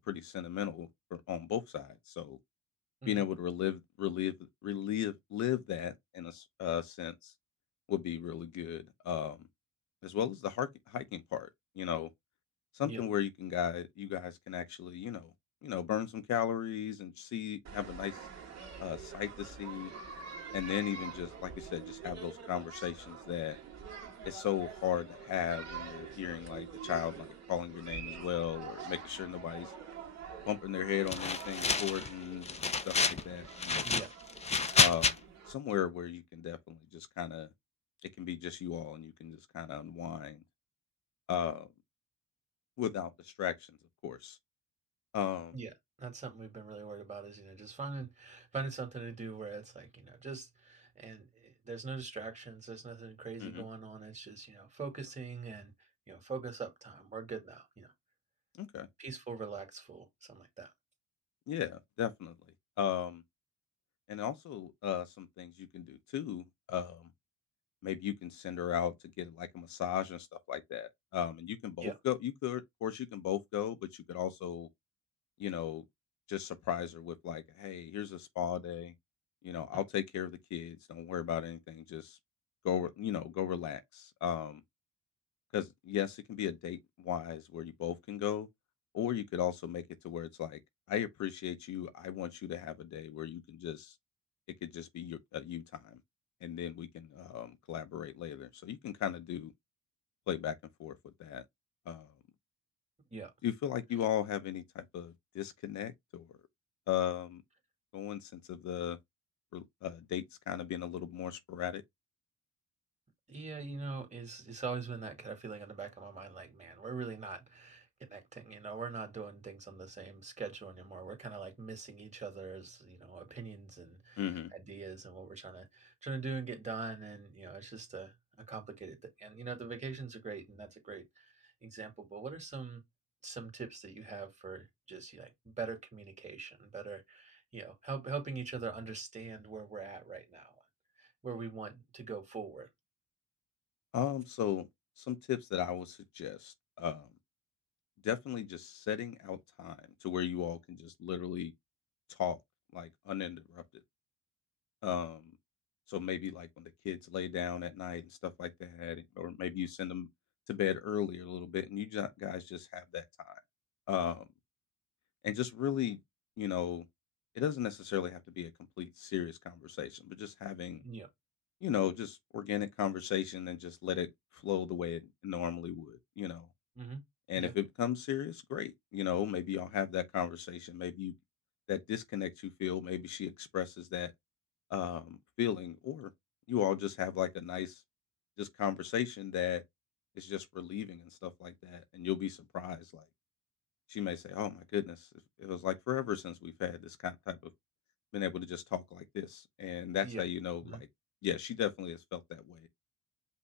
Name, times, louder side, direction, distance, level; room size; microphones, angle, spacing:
voice 1, 0.0-2.4 3.1-4.3 4.6-7.3 7.9-9.4 10.0-11.5 11.8-12.1 12.7-15.3 15.6-18.2 18.8-19.9 20.5-23.6 24.2-29.7 30.4-33.8 34.8-35.2 35.5-37.5 38.0-40.4 41.3-41.7 42.8-43.7 44.0-44.4 45.1-45.5 53.4-53.6 58.6-58.9 61.5-62.3 62.8-63.2 64.1-67.1 67.8-74.7 75.4-75.8 76.3-78.9 79.4-82.2 82.6-84.6 85.5-88.5 88.9-90.6 90.9-93.9 94.6-96.0 96.4-99.5 100.3-101.4 101.9-102.1 103.4-106.3 106.9-107.4 107.9-109.0 109.5-111.8 124.2-124.5 143.9-144.7 145.0-147.1 148.0-151.5 152.1-152.4 152.7-153.6 154.8-155.3 155.9-160.1 160.5-163.4 163.9-164.3 165.2-166.0 166.4-166.8 167.3-168.5 168.8-170.8 171.6-176.5 177.3-181.1 181.7-184.1 184.7-186.1 186.5-187.8 188.4-189.6 190.2-193.0 193.9-195.1 195.4-197.4 198.1-200.9 201.2-202.7, left 10 dB, 70° left, 0.8 m, -36 dB
sound 1, 17.6-35.5, right 6 dB, 60° right, 1.8 m, -46 dB
sound 2, 31.1-32.1 32.4-33.2 33.6-35.1, left 5 dB, 20° left, 0.5 m, -29 dB
voice 2, 46.0-57.9 59.0-60.7 71.8-72.0 103.1-103.3 113.3-132.8 133.2-140.6 141.0-142.7 170.8-171.1 176.8-177.0 177.4-177.5 200.0-200.2 200.6-200.8, right 4 dB, 25° right, 2.1 m, -43 dB
5.5 x 2.7 x 3.4 m
cardioid pair, 90°, 30 cm